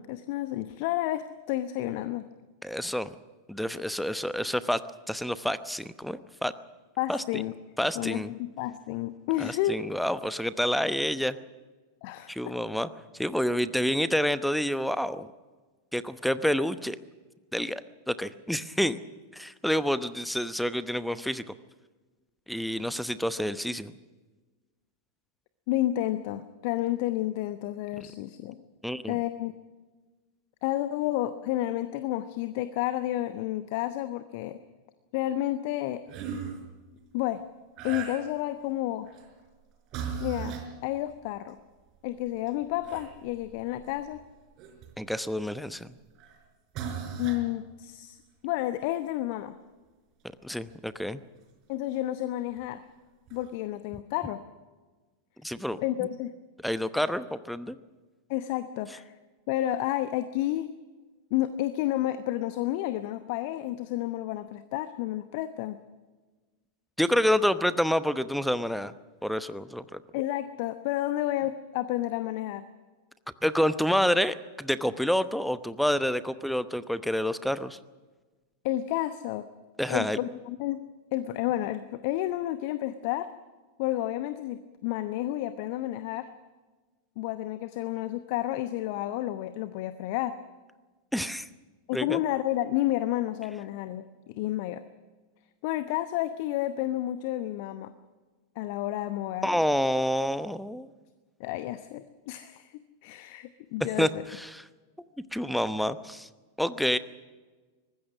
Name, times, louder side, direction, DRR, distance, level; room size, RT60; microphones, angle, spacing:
voice 1, 0.0-2.3 7.0-7.5 7.9-9.8 12.0-12.3 25.7-28.6 29.1-29.5 30.6-34.6 35.1-36.0 37.1-37.4 37.8-39.1 40.2-40.6 40.8-41.6 42.0-44.2 47.2-48.2 48.4-49.5 51.7-52.8 53.3-54.4 55.8-56.3 58.3-59.1 59.5-60.7 61.3-65.8 70.1-72.7 78.6-79.5 79.9-80.8 81.1-83.3 83.8-86.3 87.2-90.4 91.9-94.8 95.6-97.9 98.6-99.6 101.4-104.2, left 14 dB, 45° left, 12 dB, 0.9 m, -31 dB
voice 2, 2.6-3.1 3.5-4.8 5.1-6.5 7.1-7.2 7.8-8.3 9.4-11.4 12.3-12.9 13.2-15.3 15.9-17.0 17.5-17.8 18.1-19.0 19.3-21.5 22.5-23.9 28.8-29.2 45.0-45.9 50.4-51.2 55.4-55.8 56.6-57.8 67.0-68.9 69.2-70.0 73.4-77.8 79.8-80.2 91.1-91.5 91.9-92.2 99.4-100.9 104.0-104.6 105.3-106.3 106.6-107.0, equal, ahead, 14 dB, 0.9 m, -28 dB
sound 1, 36.1-36.6 37.8-38.5 39.1-39.3 39.9-40.7 41.6-41.7 42.1-45.2 46.2-46.4 46.7-47.5 50.7-50.8 52.5-52.6 53.3-53.5, right 7 dB, 40° right, 4.7 m, -38 dB
24.5 x 20.0 x 6.2 m, 1.3 s
figure-of-eight pair, 90°, 0 cm